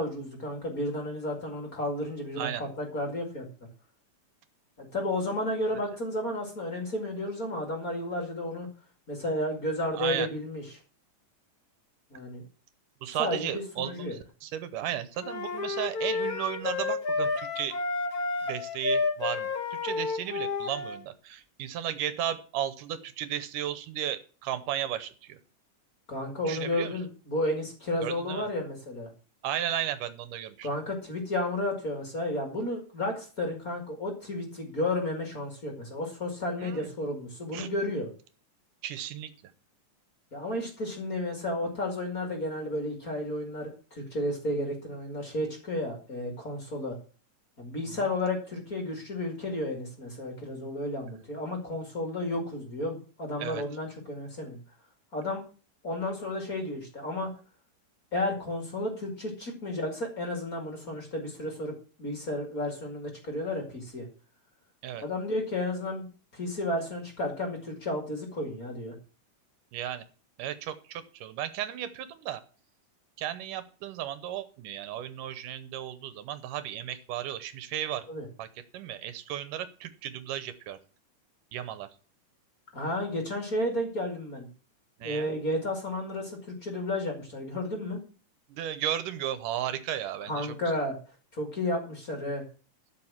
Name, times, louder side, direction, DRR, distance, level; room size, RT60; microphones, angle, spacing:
voice 1, 0.0-3.5 4.8-8.7 9.1-10.8 12.1-12.4 13.2-14.2 26.1-29.1 30.6-38.1 40.3-47.0 47.6-54.6 55.1-55.4 55.8-57.3 58.1-64.1 65.0-66.1 66.3-68.9 78.1-78.3 82.7-84.5 85.0-88.0 90.3-91.0 91.3-92.4, left 1 dB, 30° left, 2 dB, 2.3 m, -32 dB
voice 2, 9.9-10.3 13.0-17.8 18.4-25.4 26.5-26.9 28.0-28.5 29.4-30.7 36.6-36.9 37.5-37.7 38.8-39.3 47.9-48.0 53.4-53.6 64.8-65.0 69.7-70.0 70.4-72.4 73.2-78.1 78.4-78.5 78.7-80.8 81.5-81.9 85.0-85.3 88.5-90.5, right 11 dB, 80° right, 13 dB, 2.4 m, -34 dB
sound 1, 15.2-21.0, left 4 dB, 55° left, 1.0 m, -30 dB
12.0 x 5.2 x 7.2 m, 0.37 s
omnidirectional pair, 3.7 m